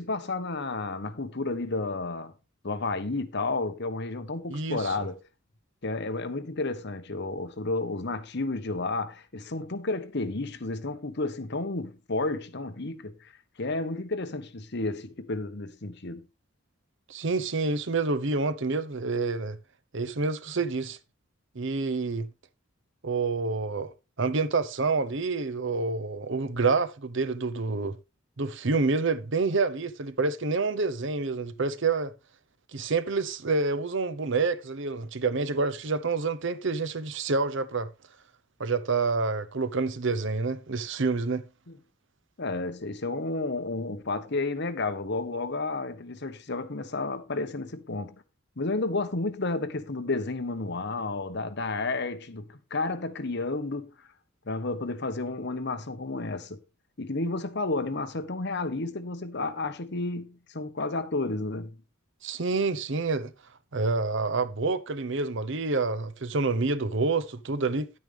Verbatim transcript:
Se passar na, na cultura ali da, do Havaí e tal, que é uma região tão pouco Isso. explorada, que é, é, é muito interessante, o- sobre o- os nativos de lá. Eles são tão característicos, eles têm uma cultura assim tão forte, tão rica, que é muito interessante de se assistir coisas nesse sentido. Sim, sim, é isso mesmo. Eu vi ontem mesmo. É, é isso mesmo que você disse. E o, a ambientação ali, o, o gráfico dele do, do, do filme mesmo é bem realista. Ele parece que nem um desenho mesmo. Ele parece que, é, que sempre eles é, usam bonecos ali antigamente. Agora acho que já estão usando até inteligência artificial já para já tá colocando esse desenho, né? Nesses filmes, né? É, esse esse é um, um- um fato que é inegável. Logo, logo a inteligência artificial vai começar a aparecer nesse ponto. Mas eu ainda gosto muito da, da questão do desenho manual, da, da arte, do que o cara está criando para poder fazer um- uma animação como essa. E que nem você falou, a animação é tão realista que você a- acha que são quase atores, né? Sim, sim. É, é, a a boca ali mesmo, ali, a fisionomia do rosto, tudo ali.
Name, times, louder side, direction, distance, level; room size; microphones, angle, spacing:
voice 1, 0.0-2.3 2.6-5.2 5.8-13.3 13.6-16.3 41.7-41.8 42.4-48.2 48.6-53.9 54.5-56.6 57.0-61.8, left 3 dB, 55° left, 1.1 m, -31 dB
voice 2, 4.5-4.9 17.1-19.6 19.9-21.0 21.5-22.3 23.0-23.9 24.2-28.0 28.4-32.1 32.7-37.9 38.6-41.4 62.2-63.3 63.7-67.9, right 3 dB, 60° right, 0.8 m, -28 dB
10.5 x 9.2 x 3.4 m
head